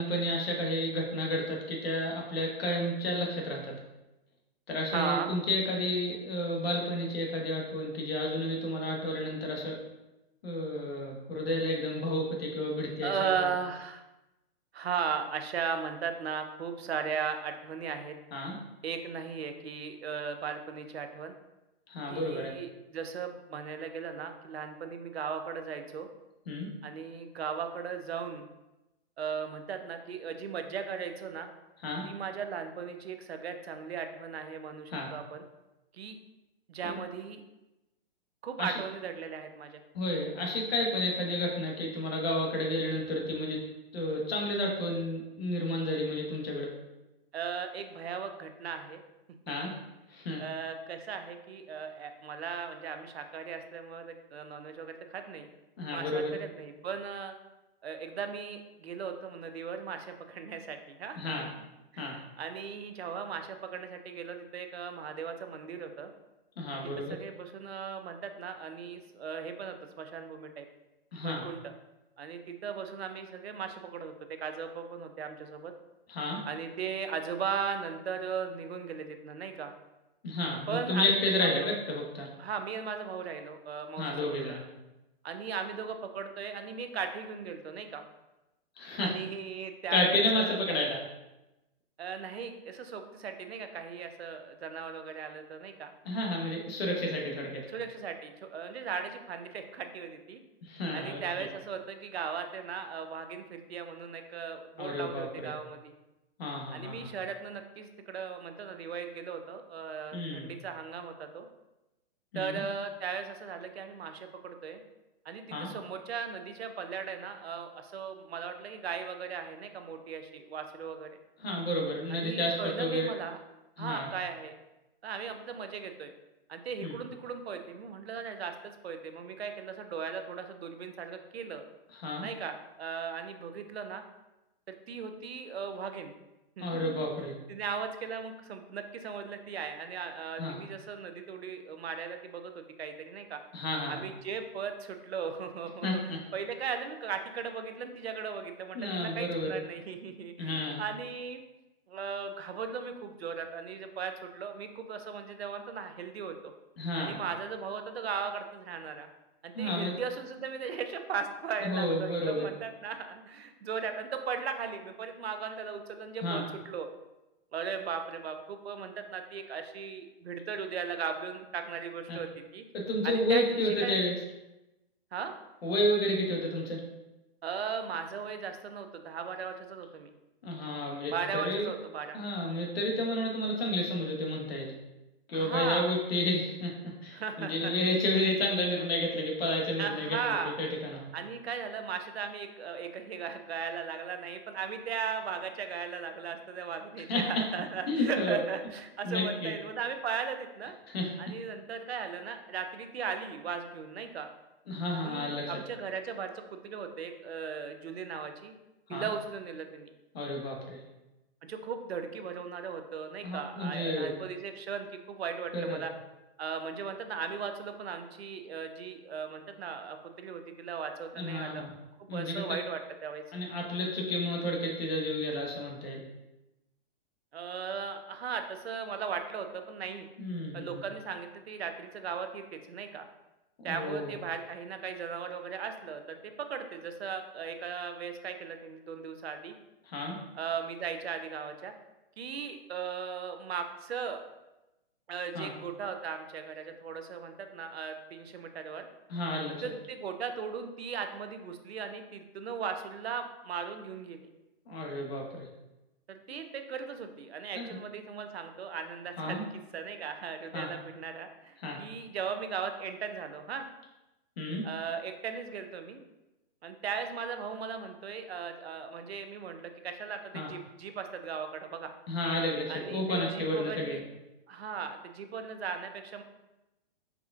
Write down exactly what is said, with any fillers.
लहानपणी अशा काही घटना घडतात, की त्या आपल्या कायमच्या लक्षात राहतात. तर अशी हां. तुमची एखादी अ, बालपणीची एखादी आठवण, की जी अजूनही तुम्हाला आठवल्यानंतर असं अ, हृदयाला एकदम भावुक होते किंवा भिडते अ, असं काही? हां, अशा म्हणतात ना, खूप साऱ्या आठवणी आहेत. हां, एक नाही आहे, की अ, बालपणीची आठवण, हां, बरोबर आहे. की जसं म्हणायला गेलं ना, की लहानपणी मी गावाकडं जायचो हं, आणि गावाकडं जाऊन अ, म्हणतात ना, की अ, जी मज्जा करायचो ना, हां, ती माझ्या लहानपणीची एक सगळ्यात चांगली आठवण आहे म्हणू हां. शकतो आपण, की ज्यामध्ये खूप अशी आठवणी दडलेल्या आहेत माझ्या. होय. अशी काय पण एखादी घटना, की तुम्हाला गावाकडे गेल्यानंतर ती म्हणजे अ, चांगलीच आठवण निर्माण झाली म्हणजे तुमच्याकडं? अ, एक भयावह घटना आहे. हां. हं. अ, कसं आहे, की अ, अ, मला म्हणजे आम्ही शाकाहारी असल्यामुळं ते अ, नॉन-व्हेज वगैरे तर खात नाही. हां, मांसाहार बरोबर. करत नाही. पण अ, अ, एकदा मी गेलो होतो नदीवर मासे पकडण्यासाठी हां. हां, हां, आणि जेव्हा मासे पकडण्यासाठी गेलो तिथे एक अ, महादेवाचं मंदिर होतं. आणि हां, तिथं बरोबर. सगळे बसून अ, म्हणतात ना आणि स अ, हे पण होतं स्मशानभूमी टाईप हां, वैकुंठ आणि तिथं बसून आम्ही सगळे मासे पकडत होतो. ते एक आजोबा पण होते आमच्यासोबत. हां, आणि ते आजोबा नंतर अ, निघून गेले तिथनं नाही का. हां. मग पण तुम्ही आम्ही एकटेच राहिला का पकडून तिथं फक्त? हां, मी आणि माझा भाऊ राहिलो अ, हां, मावशीचा दोघे मुलगा. जण. आणि आम्ही दोघं पकडतोय आणि मी एक काठी घेऊन गेलतो नाही का. आणि काठीनं त्यावेळेस मासे अ, पकडायला? अ, नाही असं सोबतीसाठी नाही का काही असं जनावर वगैरे आलं तर नाही का. हां, हां, म्हणजे सुरक्षेसाठी थोडक्यात. सुरक्षेसाठी छो अ, म्हणजे झाडाची फांदी टाईप काठी होती ती. आणि हां, ओके. त्यावेळेस असं होतं, की गावात आहे ना अ, वाघीण फिरतीये म्हणून एक अ, बोर्ड अरे लावले होते बापरे! गावामध्ये. हां, हां, आणि हां, मी हां. शहरातनं नक्कीच तिकडं म्हणतो ना दिवाळीत गेलो होतो. अ, हं, थंडीचा हंगाम होता तो. तर हं. अ, त्यावेळेस असं झालं, की आम्ही मासे पकडतोय आणि तिथे हां, समोरच्या नदीच्या पल्याड आहे ना अ, असं मला वाटलं, की गाय वगैरे आहे नाही का मोठी अशी वासरू वगैरे. हां, बरोबर. नदीच्या आणि आसपास कळलं नाही वगैरे मला हां, हां, काय आहे. तर आम्ही आपलं मजे घेतोय आणि ते हं. इकडून-तिकडून पळते. मी म्हटलं, "अरे जास्तच पळते." मग मी काय केलं, असं डोळ्याला थोडंसं दुर्बीनसारखं केलं, हां. नाही का अ, आणि बघितलं ना, तर ती होती अ, वाघीण. अरे बापरे! तिने आवाज केला, मग सम नक्की समजलं ती आहे आणि अ, अ, हां, तिने जसं नदीत उडी मारायला ती बघत होती काहीतरी, नाही का. हां, हां, हां. आम्ही जे पळत सुटलो. पहिले काय झालं, मी काठीकडे बघितलं आणि तिच्याकडे बघितलं. म्हटलं, "तिला हां, काहीच बरोबर. होणार नाही." हां, आणि अ, घाबरलो मी खूप जोरात आणि जे पळत सुटलो. मी खूप असं म्हणजे तेव्हा म्हणतो ना हेल्दी होतो आणि हां, माझा जो भाऊ होता तो गावाकडचाच राहणारा आणि ते हां, मग हेल्दी असून सुद्धा मी त्याच्यापेक्षा फास्ट पळायला हो, लागलो. एकदम बरोबर. म्हणतात ना जोरात आणि तो पडला खाली. मी परत मागावून त्याला उचललं आणि जे हां, पळत सुटलो. अरे बाप रे बाप! खूप अ, म्हणतात ना ती एक अशी भिडतं हृदयाला घाबरवून टाकणारी गोष्ट हां. होती ती तर आणि तुमचं वय त्याच किती दिवशी होतं काय त्यावेळेस? हां? वय वगैरे किती होतं तुमचं? अ, माझं वय जास्त नव्हतं. दहा बारा वर्षाचाच होतो मी. हां, म्हणजे बारा तरी वर्षाचा होतो बारा. हां, म्हणजे तरी त्या मानाने तुम्हाला चांगली समज होती म्हणता येईल. की बाबा ह्या हां. गोष्टी म्हणजे वेळेच्या वेळी चांगला निर्णय घेतला, की पळायचा अ, निर्णय घेतला की हां. त्या ठिकाणाहून. आणि काय झालं मासे तर आम्ही एक अ, एकही गा गळायला लागला नाही. पण आम्ही त्या वाघाच्या गळाला लागलो असतो त्या वाघिणीच्या. हो, असं म्हणता नक्कीच. येईल. मग आम्ही पळालो तिथनं आणि नंतर काय झालं ना, रात्री ती आली वास घेऊन नाही का. हां, हां, आणि आलं लक्षात. आमच्या घराच्या बाहेरचं कुत्रे होते एक अ, जुली नावाची. तिला हां. उचलून नेलं त्यांनी. अरे बापरे! म्हणजे खूप धडकी भरवणारं होतं, नाही हां, का? म्हणजे आ लहानपणीचा एक क्षण, की खूप वाईट वाटलं खरं आहे. मला. अ, म्हणजे म्हणतात ना, आम्ही वाचलो, पण आमची अ, जी अ, म्हणतात ना, अ, कुत्री होती, तिला वाचवता नाही आलं. हां, खूप म्हणजे असं कसं वाईट वाटलं त्यावेळेस. आणि आपल्याच चुकीमुळं थोडक्यात तिचा जीव गेला असं म्हणता येईल. अ, हां, तसं मला वाटलं होतं, पण नाही. हं, अ, हं, हं. लोकांनी सांगितलं, ती रात्रीचं गावात येतेच, नाही का? त्यामुळं ते ओह! बाहेर काही ना काही जनावर वगैरे असलं, तर ते पकडते. जसं अ, एका वेळेस काय केलं त्यांनी दोन दिवसाआधी, हां, अ, मी जायच्या आधी गावाच्या, की अ, मागचं अ, जे हां, एक गोठा होता आमच्या घराच्या थोडंसं म्हणतात ना अ, तीनशे मीटरवर. हां, आलं तिथं लक्षात. ते गोठा तोडून ती आतमध्ये घुसली आणि तिथून वासरूला मारून घेऊन गेली. अरे बापरे! तर ती ते करतच होती आणि हां, ॲक्चुअलमध्ये तुम्हाला सांगतो आनंदाचा हां, किस्सा नाही का हां, हृदयाला भिडणारा, हां. की जेव्हा मी गावात एंटर झालो हां. हं. अ, एकट्यानेच गेलतो मी आणि त्यावेळेस माझा भाऊ मला म्हणतोय अ, अ, म्हणजे मी म्हटलं, की कशाला आता ते हां, जीप जीप असतात गावाकडं बघा हां, आलं की लक्षात. आणि ते ओपन असते जीप वरनं सगळी. वगैरेने हां, ते जीपवरनं जाण्यापेक्षा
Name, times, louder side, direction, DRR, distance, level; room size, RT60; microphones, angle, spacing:
voice 1, 0.0-3.7 4.7-9.8 10.4-13.3 18.3-18.5 21.9-22.5 26.5-26.7 31.8-32.0 34.9-35.1 36.8-37.0 38.6-38.7 39.9-43.6 43.9-46.7 49.5-49.7 50.1-50.4 55.8-56.4 61.1-61.4 62.0-62.2 66.6-67.1 71.1-71.4 76.1-76.4 80.2-82.3 84.0-84.6 88.8-89.2 89.9-91.0 96.0-97.6 100.6-101.2 104.8-105.5 106.4-106.9 110.1-110.5 112.3-112.6 115.5-115.7 121.4-123.1 123.8-124.1 126.8-126.9 131.9-132.2 136.6-137.3 140.4-140.6 143.5-144.0 145.8-146.2 148.7-149.5 150.4-150.8 156.8-157.2 159.5-159.9 161.6-162.4 166.2-166.4 172.1-172.2 172.9-174.1 175.6-176.8 180.4-181.7 182.1-184.7 185.3-191.1 197.1-197.2 197.9-198.4 199.0-199.5 200.9-201.1 204.7-205.4 208.9-209.1 210.1-210.8 213.2-214.1 215.5-215.8 221.2-221.7 222.1-222.6 223.3-226.0 230.2-230.7 233.6-234.1 239.9-240.1 245.3-245.5 249.1-249.7 254.7-255.5 257.5-257.7 259.2-259.4 260.5-260.7 261.6-261.8 264.4-264.7 270.3-270.5 272.1-274.0, left 1 dB, 75° left, 0 dB, 1.3 m, -31 dB
voice 2, 4.9-5.3 13.0-14.0 14.7-18.1 18.8-21.3 22.1-26.1 26.8-28.5 29.2-31.5 32.0-35.4 35.9-36.2 36.7-37.4 38.4-39.8 47.3-49.0 50.4-55.5 55.9-57.3 57.8-61.2 61.9-66.1 66.7-70.7 71.2-71.7 72.2-74.1 74.4-75.7 76.5-79.7 80.7-81.1 81.4-81.7 82.4-84.6 85.2-88.1 89.0-90.6 92.0-95.9 97.7-100.4 100.9-105.9 106.7-111.5 112.3-114.8 115.2-121.2 122.1-123.4 123.8-124.6 125.0-126.1 126.5-131.6 132.2-134.0 134.7-136.1 136.6-137.0 137.5-143.4 143.9-146.0 146.3-151.4 151.9-156.5 157.0-159.1 159.4-166.9 167.5-172.6 173.0-174.0 175.1-175.3 177.4-180.1 181.1-182.2 185.3-185.9 187.1-187.7 189.8-190.6 191.1-200.7 201.2-204.3 204.9-208.5 208.9-209.9 211.4-215.9 216.4-221.7 222.0-223.2 227.3-230.1 230.5-233.0 233.6-239.5 240.3-241.7 242.2-244.2 245.1-248.9 249.6-254.3 256.1-259.5 259.7-263.7 264.6-266.0 266.6-271.9 272.7-274.0 274.5-276.2, right 6 dB, 90° right, 7 dB, 0.6 m, -37 dB
4.8 x 3.6 x 2.4 m, 0.97 s
hypercardioid pair, 140°, 30 cm